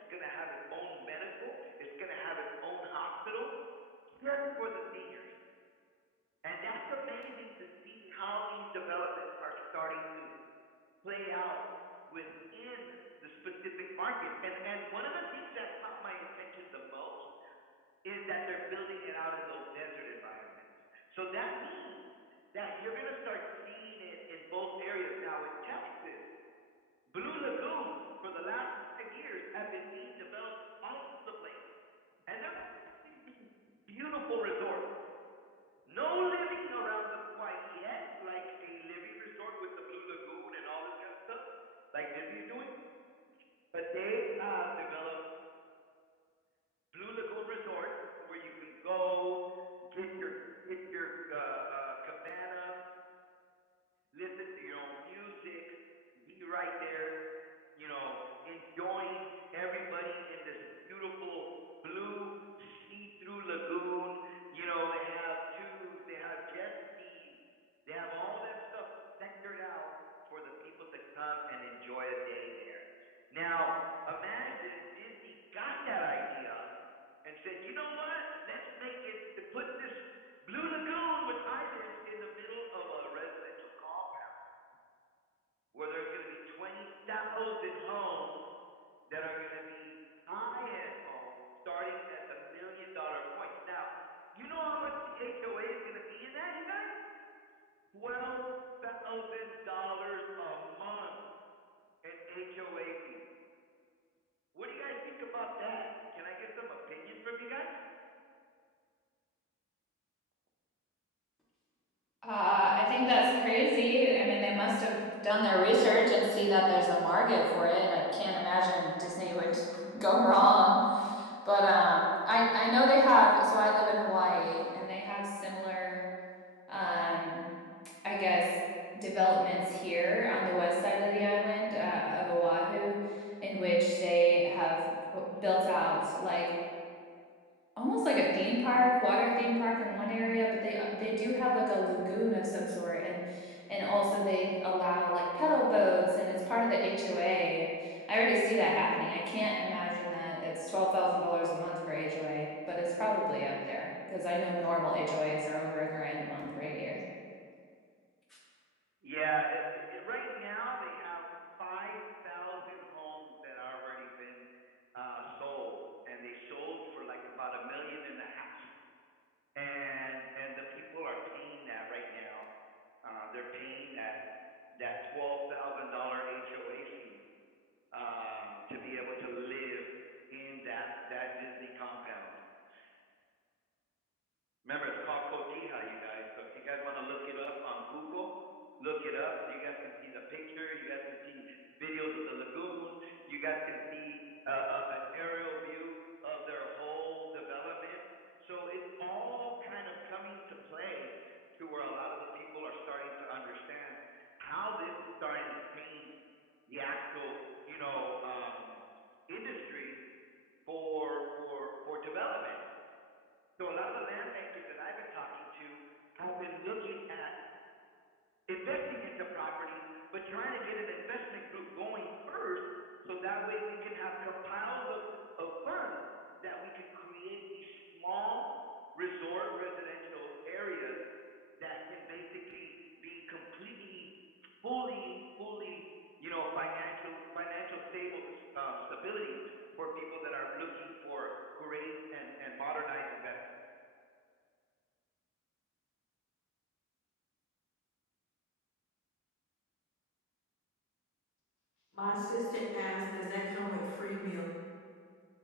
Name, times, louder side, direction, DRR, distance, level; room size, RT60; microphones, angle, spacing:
voice 1, 0.1-1.7 2.0-3.5 4.2-5.3 6.4-7.5 7.8-10.3 11.0-11.6 12.1-12.2 12.5-13.0 13.2-13.5 14.0-17.5 18.0-20.6 20.9-22.0 22.5-26.2 27.1-27.9 28.2-30.5 30.8-31.1 31.4-31.6 32.3-32.6 33.0-33.5 33.9-34.8 35.9-41.4 41.9-42.7 43.7-45.2 46.9-47.9 48.2-49.4 49.9-50.3 50.7-52.7 54.1-55.8 56.3-57.1 57.8-60.6 60.9-61.4 61.8-62.3 62.6-66.7 67.0-67.3 67.9-68.8 69.2-69.9 70.3-70.7 71.1-72.8 73.3-73.7 74.1-76.7 77.2-79.2 79.5-80.0 80.5-84.4 85.7-88.4 89.1-89.9 90.3-91.3 91.7-93.9 94.4-96.9 97.9-98.4 98.8-101.1 102.0-103.2 104.5-105.9 106.1-107.7 159.0-161.2 161.6-162.0 162.2-164.4 164.9-168.7 169.6-172.5 173.0-174.2 174.8-177.2 177.9-179.9 180.3-182.3 182.7-182.9 184.6-188.3 188.8-194.2 194.5-195.9 196.2-198.0 198.4-201.3 201.6-204.9 205.2-206.1 206.7-207.3 207.7-208.8 209.3-210.0 210.7-212.6 213.6-215.8 216.2-217.3 218.5-222.6 223.0-225.0 225.4-226.0 226.4-228.5 228.9-231.0 231.6-232.7 233.0-234.1 234.6-235.8 236.2-238.2 238.5-243.3, right 3 dB, 60° right, 2 dB, 0.3 m, -41 dB
voice 2, 112.2-119.6 120.0-126.0 126.7-127.5 128.0-128.4 128.9-133.0 133.4-134.8 135.1-136.5 137.8-157.0, equal, ahead, -7 dB, 0.5 m, -29 dB
voice 3, 251.9-254.4, equal, 80° left, -5 dB, 0.7 m, -36 dB
2.6 x 2.3 x 3.3 m, 2.1 s
head